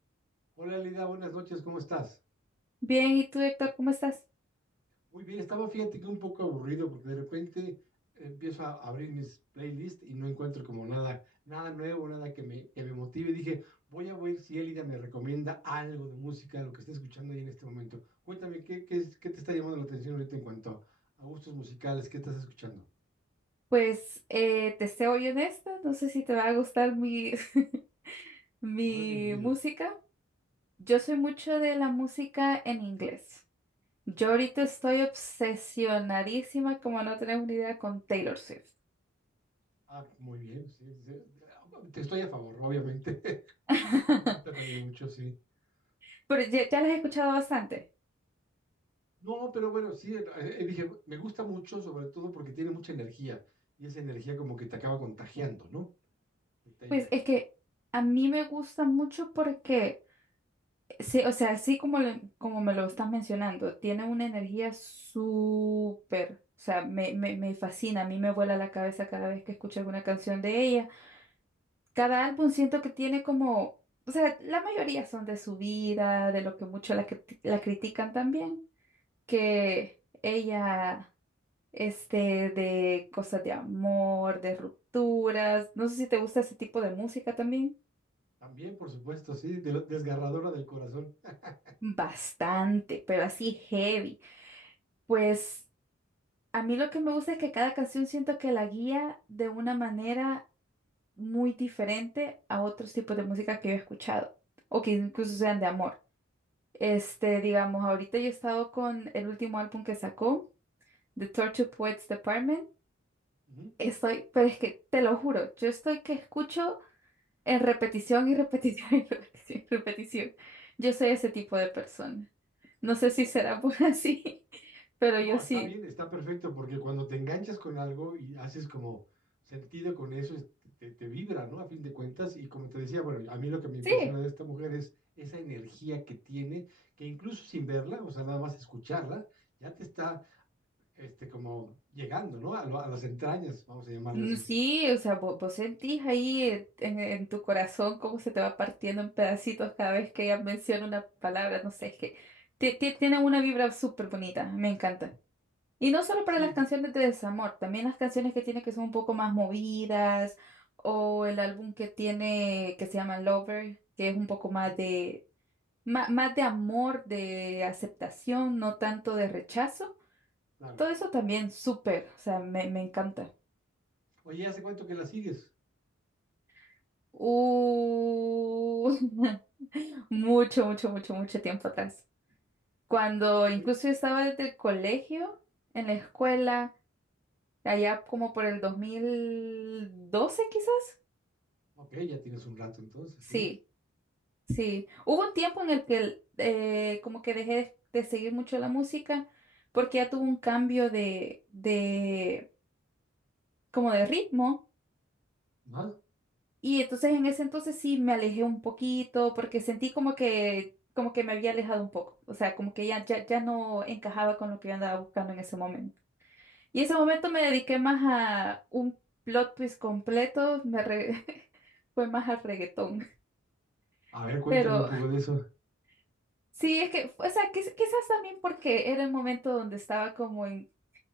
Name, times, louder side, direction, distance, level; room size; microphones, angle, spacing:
voice 1, 0.6-2.2 5.1-7.7 8.2-11.2 11.5-18.0 18.3-20.8 21.2-22.8 28.9-29.5 39.9-43.4 44.6-45.3 49.2-53.4 53.8-55.9 56.8-57.1 88.4-91.5 113.5-113.7 125.2-129.0 129.5-130.4 130.8-134.9 135.2-139.2 139.6-140.2 141.0-144.4 156.4-156.5 164.6-164.8 170.6-170.8 174.2-175.4 183.6-183.7 191.8-193.5 205.7-205.9 224.1-225.4, right 2 dB, 45° right, 1.8 m, -37 dB
voice 2, 2.8-4.2 23.7-27.6 28.0-29.9 30.9-33.4 34.1-38.5 43.7-44.8 46.0-47.8 56.9-57.4 57.9-59.9 61.0-66.3 66.6-71.2 72.0-73.7 74.1-77.2 77.4-78.6 79.3-79.9 80.2-81.1 81.7-87.7 91.8-94.7 95.1-95.6 96.5-100.4 101.2-104.2 104.7-105.9 106.8-110.5 111.2-112.6 113.8-116.7 117.5-119.1 119.5-119.8 120.1-122.2 122.8-124.2 124.6-125.7 133.9-134.1 144.1-155.1 155.8-165.2 165.9-169.9 170.8-173.3 176.6-176.7 177.2-179.4 179.7-181.9 182.9-185.3 185.7-186.7 187.6-190.9 193.2-193.6 194.5-196.1 196.4-197.7 197.9-199.2 199.7-202.4 203.7-204.6 206.6-210.7 211.0-215.9 216.4-218.9 219.3-221.4 222.0-223.1 224.5-225.0 226.6-230.6, right 1 dB, 10° right, 0.5 m, -30 dB
6.1 x 2.2 x 2.8 m
head